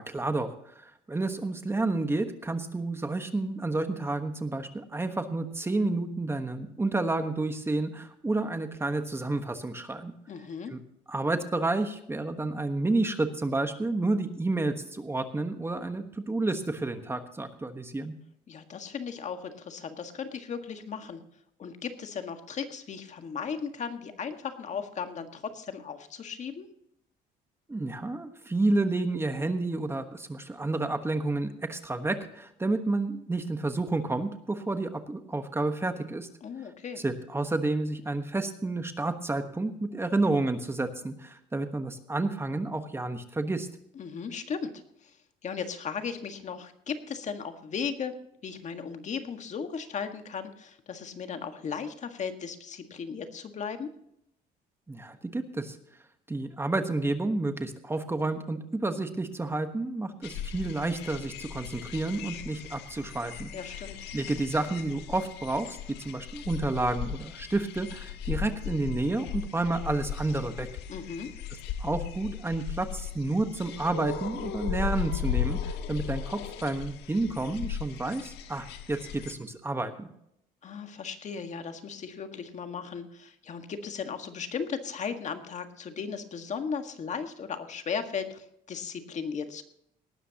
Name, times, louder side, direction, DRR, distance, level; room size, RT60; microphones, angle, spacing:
voice 1, 0.0-10.1 10.7-10.8 11.1-18.1 27.7-36.3 37.0-43.7 54.9-55.8 56.3-63.5 64.1-70.7 71.8-80.1, right 2 dB, 15° right, 8 dB, 1.2 m, -30 dB
voice 2, 10.3-10.7 18.5-21.2 21.6-26.7 36.4-37.0 43.9-45.1 45.4-48.1 48.4-53.9 63.5-64.0 70.9-71.3 80.6-89.6, left 6 dB, 45° left, 7 dB, 1.7 m, -36 dB
sound 1, 60.2-79.3, left 8 dB, 90° left, 1.5 m, -37 dB
19.0 x 12.0 x 2.9 m, 0.75 s
cardioid pair, 110°, 17 cm